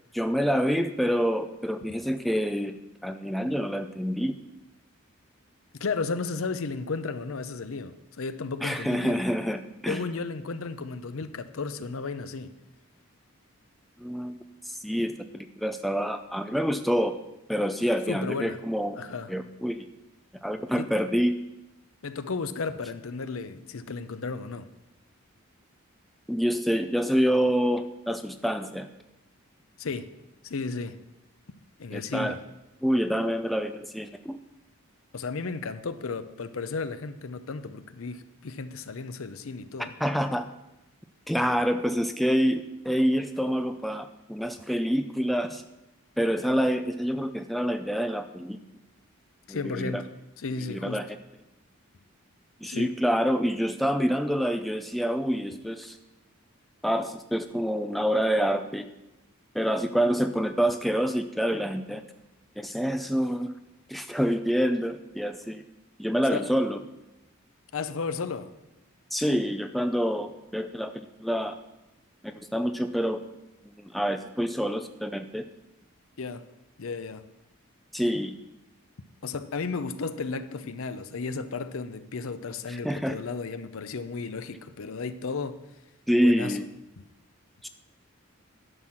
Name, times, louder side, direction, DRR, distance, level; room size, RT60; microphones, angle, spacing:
voice 1, 0.1-2.7 3.0-4.4 8.6-10.0 14.0-14.4 14.7-17.1 17.5-19.0 19.3-19.9 20.4-21.3 26.3-28.9 31.9-32.3 32.8-34.4 40.0-40.5 41.3-45.6 46.2-48.6 49.5-50.0 50.7-51.2 52.6-56.0 56.8-58.9 59.5-62.0 62.6-63.5 63.9-65.6 66.0-66.8 69.1-71.5 72.2-73.2 73.8-75.4 77.9-78.3 82.7-83.2 86.1-86.6 87.6-87.7, equal, ahead, 7 dB, 0.4 m, -27 dB
voice 2, 5.7-9.2 9.9-12.5 18.1-18.6 19.0-19.3 20.7-20.9 22.0-24.7 29.8-30.1 30.4-31.0 31.8-32.4 35.1-39.9 49.5-50.1 50.4-51.0 52.7-52.9 66.3-66.5 67.7-68.5 76.2-76.5 76.8-77.2 79.2-85.6 86.2-86.6, left 4 dB, 70° left, 12 dB, 0.6 m, -34 dB
11.0 x 6.2 x 5.7 m, 0.95 s
head